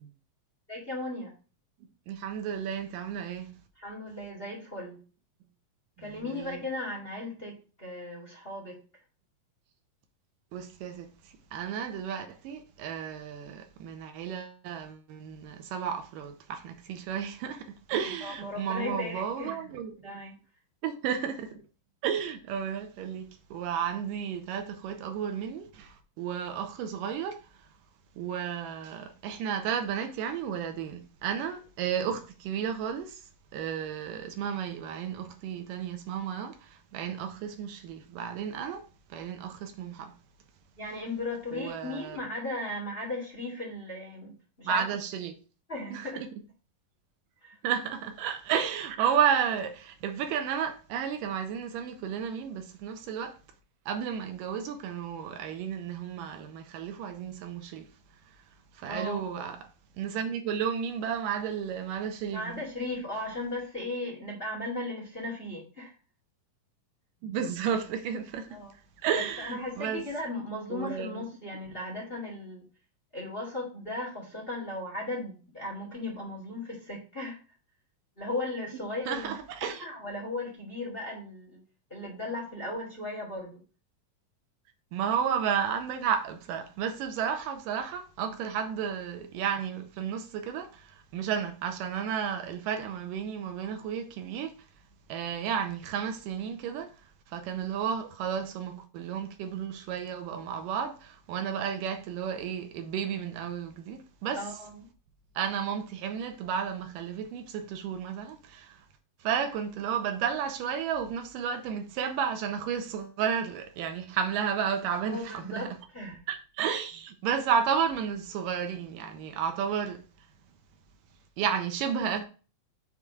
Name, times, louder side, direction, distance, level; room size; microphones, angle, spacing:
voice 1, 0.7-1.3 3.7-5.0 6.0-8.8 18.0-19.7 20.0-20.3 40.8-44.9 45.7-46.2 47.4-47.6 58.8-59.2 62.3-65.9 68.5-68.7 69.4-72.7 73.1-77.4 78.2-79.3 79.6-81.6 81.9-83.6 104.3-104.8 115.0-116.2, left 2 dB, 20° left, 1.7 m, -36 dB
voice 2, 2.1-3.5 6.1-6.6 10.5-11.1 11.5-20.1 20.8-21.6 22.0-27.4 28.2-33.2 33.5-38.8 39.1-40.1 41.5-42.2 44.6-45.4 45.9-46.3 47.6-53.4 53.9-57.9 58.8-59.7 60.0-62.5 67.2-68.5 69.0-70.0 70.7-71.2 79.1-79.9 84.9-94.5 95.1-96.9 97.3-104.4 105.4-108.8 109.2-115.7 116.3-120.0 121.4-122.2, right 8 dB, 85° right, 2.4 m, -32 dB
6.9 x 3.6 x 5.9 m
omnidirectional pair, 3.9 m